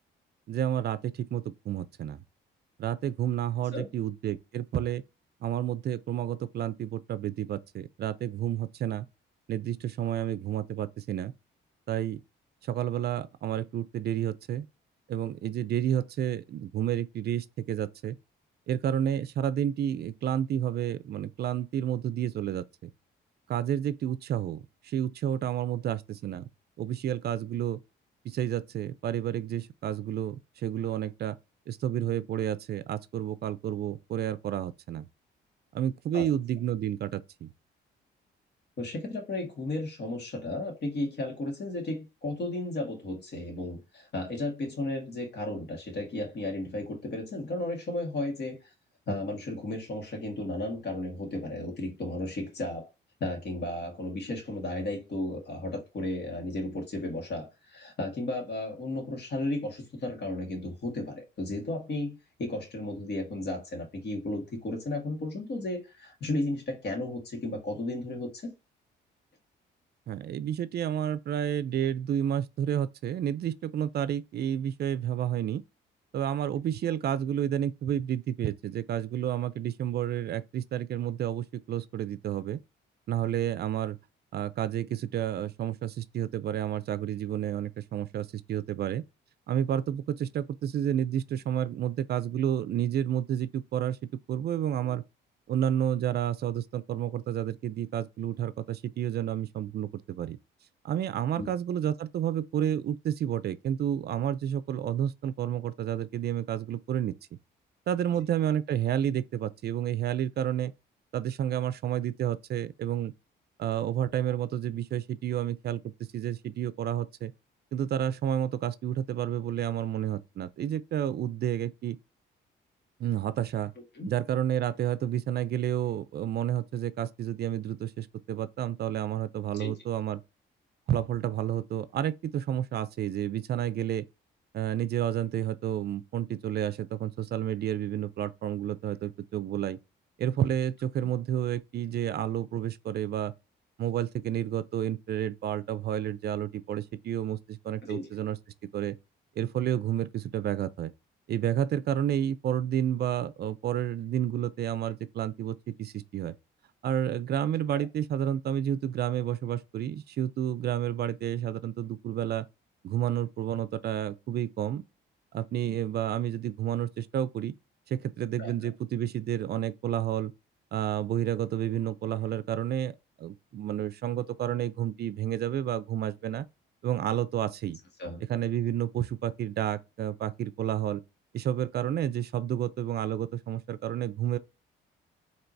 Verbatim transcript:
যে আমার রাতে ঠিকমতো ঘুম হচ্ছে না। রাতে ঘুম না হওয়ার আচ্ছা, যে একটি উদ্বেগ, এর ফলে আমার মধ্যে ক্রমাগত ক্লান্তিবোধটা বৃদ্ধি পাচ্ছে। রাতে ঘুম হচ্ছে না। নির্দিষ্ট সময়ে আমি ঘুমাতে পারতেছি না। তাই সকালবেলা আমার একটু উঠতে দেরি হচ্ছে এবং এই যে দেরি হচ্ছে, ঘুমের একটি রেশ থেকে যাচ্ছে। এর কারণে সারাদিনটি এ ক্লান্তিভাবে মানে ক্লান্তির মধ্য দিয়ে চলে যাচ্ছে। কাজের যে একটি উৎসাহ, সেই উৎসাহটা আমার মধ্যে আসতেছে না। অফিসিয়াল কাজগুলো পিছাই যাচ্ছে। পারিবারিক যে স কাজগুলো, সেগুলো অনেকটা স্থবির হয়ে পড়ে আছে। আজ করব, কাল করব, করে আর করা হচ্ছে না। আমি খুবই আচ্ছা। উদ্বিগ্ন দিন কাটাচ্ছি। তো সেক্ষেত্রে আপনার এই ঘুমের সমস্যাটা আপনি কি খেয়াল করেছেন যে ঠিক কতদিন যাবৎ হচ্ছে? এবং আ এটার পেছনের যে কারণটা সেটা কি আপনি আইডেন্টিফাই করতে পেরেছেন? কারণ অনেক সময় হয় যে আ মানুষের ঘুমের সমস্যা কিন্তু নানান কারণে হতে পারে। অতিরিক্ত মানসিক চাপ আ কিংবা কোনো বিশেষ কোনো দায়-দায়িত্ব আ হঠাৎ করে আ নিজের উপর চেপে বসা আ কিংবা আ অন্য কোনো শারীরিক অসুস্থতার কারণে কিন্তু হতে পারে। তো যেহেতু আপনি এই কষ্টের মধ্য দিয়ে এখন যাচ্ছেন, আপনি কি উপলব্ধি করেছেন এখন পর্যন্ত যে আসলে এই জিনিসটা কেন হচ্ছে কিংবা কতদিন ধরে হচ্ছে? হ্যাঁ, এই বিষয়টি আমার প্রায় দেড় দুই মাস ধরে হচ্ছে। নির্দিষ্ট কোনো তারিখ এই বিষয়ে ভাবা হয়নি। তবে আমার অফিসিয়াল কাজগুলো ইদানিং খুবই বৃদ্ধি পেয়েছে। যে কাজগুলো আমাকে ডিসেম্বরের একত্রিশ তারিখের মধ্যে অবশ্যই ক্লোজ করে দিতে হবে। না হলে আমার আ কাজে কিছুটা সমস্যার সৃষ্টি হতে পারে। আমার চাকরি জীবনে অনেকটা সমস্যার সৃষ্টি হতে পারে। আমি পারতপক্ষ চেষ্টা করতেছি যে নির্দিষ্ট সময়ের মধ্যে কাজগুলো নিজের মধ্যে যেটুক করার সেটুক করব এবং আমার অন্যান্য যারা আছে অধস্তন কর্মকর্তা যাদেরকে দিয়ে কাজগুলো উঠার কথা সেটিও যেন আমি সম্পূর্ণ করতে পারি। আমি আমার কাজগুলো যথার্থভাবে করে উঠতেছি বটে। কিন্তু আমার যে সকল অধস্তন কর্মকর্তা যাদেরকে দিয়ে আমি কাজগুলো করে নিচ্ছি, তাদের মধ্যে আমি অনেকটা হেয়ালি দেখতে পাচ্ছি এবং এই হেয়ালির কারণে তাদের সঙ্গে আমার সময় দিতে হচ্ছে এবং আ ওভারটাইমের মতো যে বিষয় সেটিও আমি খেয়াল করতেছি যে সেটিও করা হচ্ছে। কিন্তু তারা সময় মতো কাজটি উঠাতে পারবে বলে আমার মনে হচ্ছে না। তো এই যে একটা উদ্বেগ, একটি হুম, হতাশা। যার কারণে রাতে হয়তো বিছানায় গেলেও অ মনে হচ্ছে যে কাজটি যদি আমি দ্রুত শেষ করতে পারতাম তাহলে আমার হয়তো ভালো জি, জি। হতো। আমার ফলাফলটা ভালো হতো। আরেকটি তো সমস্যা আছেই যে বিছানায় গেলে আ নিজের অজান্তেই হয়তো উম ফোনটি চলে আসে। তখন সোশ্যাল মিডিয়ার বিভিন্ন প্ল্যাটফর্ম গুলোতে হয়তো একটু চোখ বোলাই। এর ফলে চোখের মধ্যেও একটি যে আলো প্রবেশ করে বা মোবাইল থেকে নির্গত ইনফ্রারেড বা আল্ট্রাভায়োলেট যে আলোটি পড়ে সেটিও মস্তিষ্কে অনেকটা জি, জি। উত্তেজনার সৃষ্টি করে। এর ফলেও ঘুমের কিছুটা ব্যাঘাত হয়। এই ব্যাঘাতের কারণেই পরের দিন বা অ পরের দিনগুলোতে আমার যে ক্লান্তিবোধ সেটি সৃষ্টি হয়। আর গ্রামের বাড়িতে সাধারণত আমি যেহেতু গ্রামে বসবাস করি, সেহেতু গ্রামের বাড়িতে সাধারণত দুপুরবেলা ঘুমানোর প্রবণতাটা খুবই কম। আপনি এ বা আমি যদি ঘুমানোর চেষ্টাও করি, সেক্ষেত্রে দেখবেন যে প্রতিবেশীদের অনেক কোলাহল, আ বহিরাগত বিভিন্ন কোলাহলের কারণে আ মানে সঙ্গত কারণেই ঘুমটি ভেঙে যাবে বা ঘুম আসবে না এবং আলো তো আছেই। আচ্ছা, আচ্ছা। এখানে বিভিন্ন পশু-পাখির ডাক, আ পাখির কোলাহল এসবের কারণে যে শব্দগত এবং আলোগত সমস্যার কারণে ঘুমের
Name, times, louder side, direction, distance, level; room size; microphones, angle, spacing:
voice 1, 0.5-2.2 2.8-5.0 5.4-9.1 9.5-11.3 11.9-12.2 12.6-14.7 15.1-18.2 18.7-22.9 23.5-26.5 26.8-27.8 28.2-31.4 31.7-35.1 35.7-37.5 70.1-75.6 76.1-82.6 83.1-84.0 84.3-89.0 89.5-94.0 94.3-95.0 95.5-100.4 100.8-107.2 107.9-110.7 111.1-113.1 113.6-115.8 116.1-117.3 117.7-122.0 123.0-123.7 124.1-130.2 130.9-134.0 134.5-139.8 140.2-143.3 143.8-148.4 148.7-149.0 149.4-150.9 151.3-156.3 156.8-162.4 162.8-164.8 165.3-167.5 167.9-170.3 170.7-176.5 176.8-177.8 178.3-181.0 181.3-184.4, right 10 dB, 55° right, 0.4 m, -30 dB
voice 2, 38.8-48.6 49.1-52.9 53.2-68.5 101.3-101.5 124.0-124.1 129.5-129.7 147.9-148.1 157.7-157.8 168.4-168.5 178.0-178.2, left 2 dB, 55° left, 1.7 m, -34 dB
4.4 x 2.9 x 2.6 m
cardioid pair, 90°, 20 cm